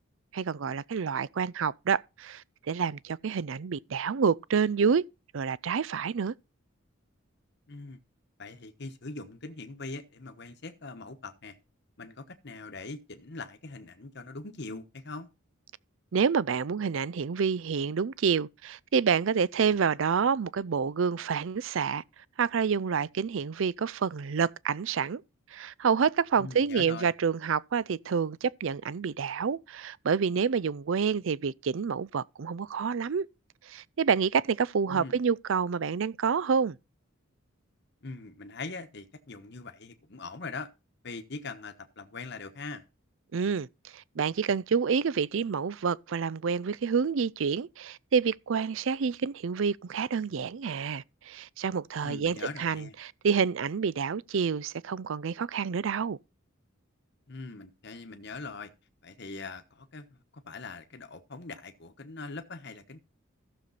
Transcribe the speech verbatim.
hay còn gọi là cái loại quang học đó, sẽ làm cho cái hình ảnh bị đảo ngược trên dưới, rồi là trái phải nữa. Ừm, vậy thì khi sử dụng kính hiển vi á, để mà quan sát, ơ, mẫu vật nè, mình có cách nào để chỉnh lại cái hình ảnh cho nó đúng chiều hay không? Nếu mà bạn muốn hình ảnh hiển vi hiện đúng chiều, thì bạn có thể thêm vào đó một cái bộ gương phản xạ, hoặc là dùng loại kính hiển vi có phần lật ảnh sẵn. Hầu hết các phòng Ừm, thí nhớ nghiệm và rồi. trường học á, thì thường chấp nhận ảnh bị đảo, bởi vì nếu mà dùng quen thì việc chỉnh mẫu vật cũng không có khó lắm. Thế bạn nghĩ cách này có phù hợp với Ừm, nhu cầu mà bạn đang có không? ừm, mình thấy á, thì cách dùng như vậy cũng ổn rồi đó, vì chỉ cần, à, tập làm quen là được ha. Ừ, bạn chỉ cần chú ý cái vị trí mẫu vật và làm quen với cái hướng di chuyển, thì việc quan sát dưới kính hiển vi cũng khá đơn giản à. Sau một thời Ừm, mình gian nhớ thực rồi hành, nè. thì hình ảnh bị đảo chiều sẽ không còn gây khó khăn nữa đâu. Ừm, mình hay mình nhớ rồi. Vậy thì, à, có cái có phải là cái độ phóng đại của kính, ơ, lúp á, hay là kính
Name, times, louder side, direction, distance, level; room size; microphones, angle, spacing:
voice 1, 0.3-5.0 5.3-6.3 16.1-22.0 22.4-25.2 25.5-33.3 33.7-36.8 43.3-43.7 43.9-56.2, right 6 dB, 65° right, 0.4 m, -28 dB
voice 2, 7.7-8.0 8.4-11.6 12.0-15.3 26.4-27.1 34.9-35.2 38.0-40.7 41.0-42.8 52.0-52.9 57.3-58.7 59.0-60.1 60.3-63.0, left 3 dB, 55° left, 1.1 m, -42 dB
14.5 x 6.9 x 4.1 m
head